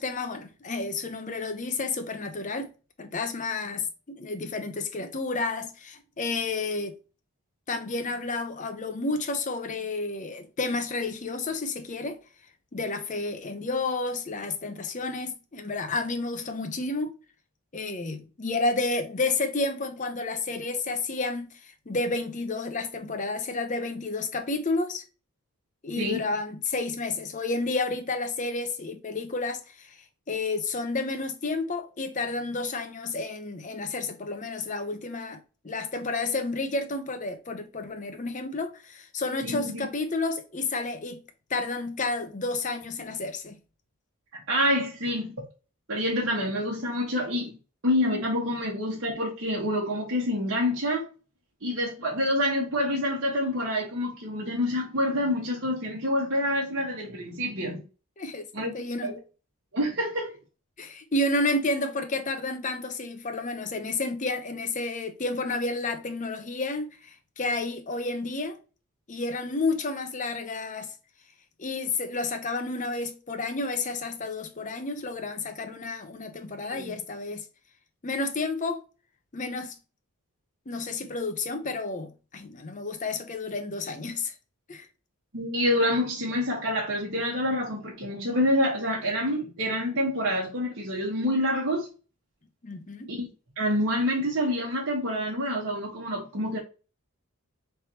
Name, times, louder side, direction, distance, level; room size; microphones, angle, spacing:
voice 1, 0.0-2.7 3.0-6.9 7.7-12.2 12.7-17.2 17.7-25.0 25.8-41.2 41.5-43.6 58.2-59.2 60.8-68.6 69.1-70.9 71.6-77.5 78.0-78.8 79.3-79.8 80.7-84.3 84.7-84.9 92.6-93.1, left 3 dB, 35° left, 0.7 m, -31 dB
voice 2, 39.4-39.9 44.3-45.3 45.9-47.5 47.8-51.1 51.6-57.8 58.5-58.8 59.0-59.2 59.7-60.3 76.6-77.0 85.3-91.9 93.2-93.3 93.6-96.6, left 1 dB, 55° right, 1.4 m, -27 dB
4.5 x 3.4 x 2.9 m
head